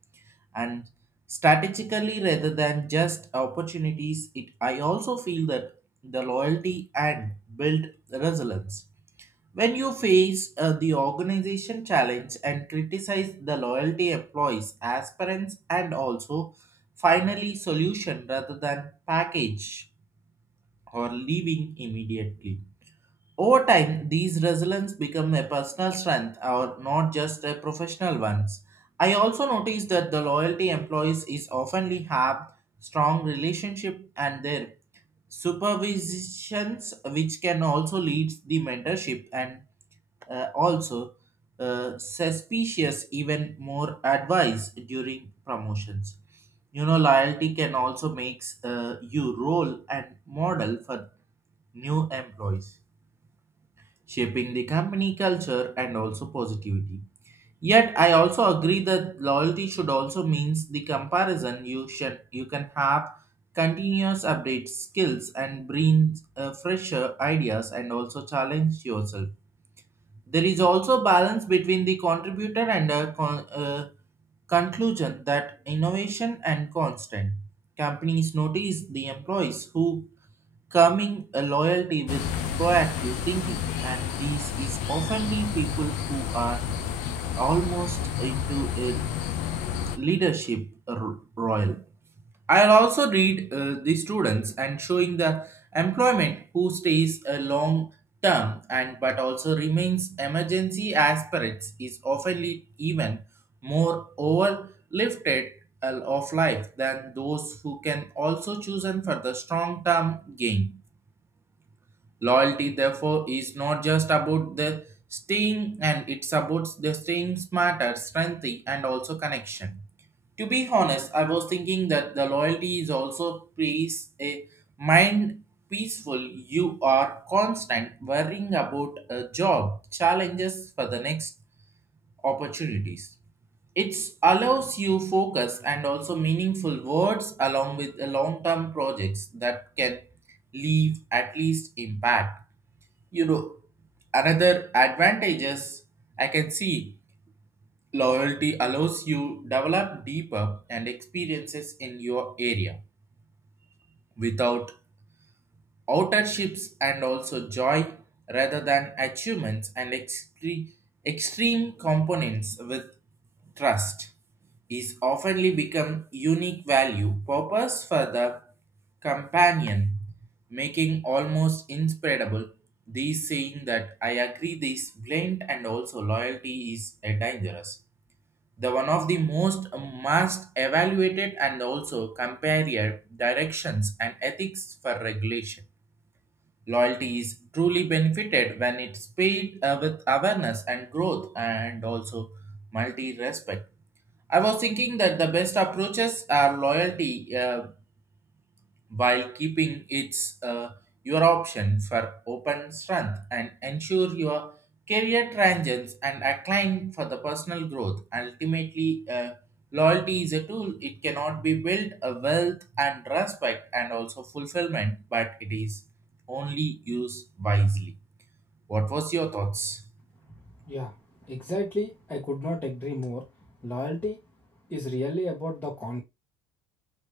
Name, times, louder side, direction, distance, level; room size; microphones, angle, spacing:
voice 1, 0.5-0.8 1.3-5.7 6.0-8.8 9.5-16.5 17.0-19.8 20.9-22.6 23.4-28.6 29.0-32.5 32.9-34.7 35.3-39.6 40.3-41.1 41.6-46.1 46.7-51.1 51.7-52.7 54.1-57.0 57.6-63.2 63.6-69.3 70.3-73.9 74.5-77.4 77.8-80.1 80.7-86.7 87.4-89.1 89.9-91.8 92.5-97.9 98.2-103.2 103.6-105.5 105.8-110.8 112.2-119.8 120.4-124.5 124.8-125.4 125.7-131.3 132.2-133.1 133.8-140.0 140.5-142.4 143.1-143.6 144.1-145.8 146.2-146.9 147.9-152.8 154.2-154.7 155.9-158.0 158.3-160.7 161.0-162.9 163.6-164.1 164.7-168.4 169.0-170.0 170.5-172.5 172.9-177.8 178.6-185.6 186.7-192.3 192.7-193.6 194.3-197.7 198.9-200.7 201.1-204.6 204.9-209.4 209.7-215.8 216.3-217.9 218.7-219.8, right 5 dB, 20° right, 0.6 m, -26 dB
sound 1, 82.1-90.0, left 8 dB, 65° left, 0.6 m, -30 dB
voice 2, 221.3-223.2 223.6-224.2 224.7-226.0, left 1 dB, 10° left, 1.2 m, -31 dB
3.2 x 3.0 x 3.1 m
cardioid pair, 120°, 14 cm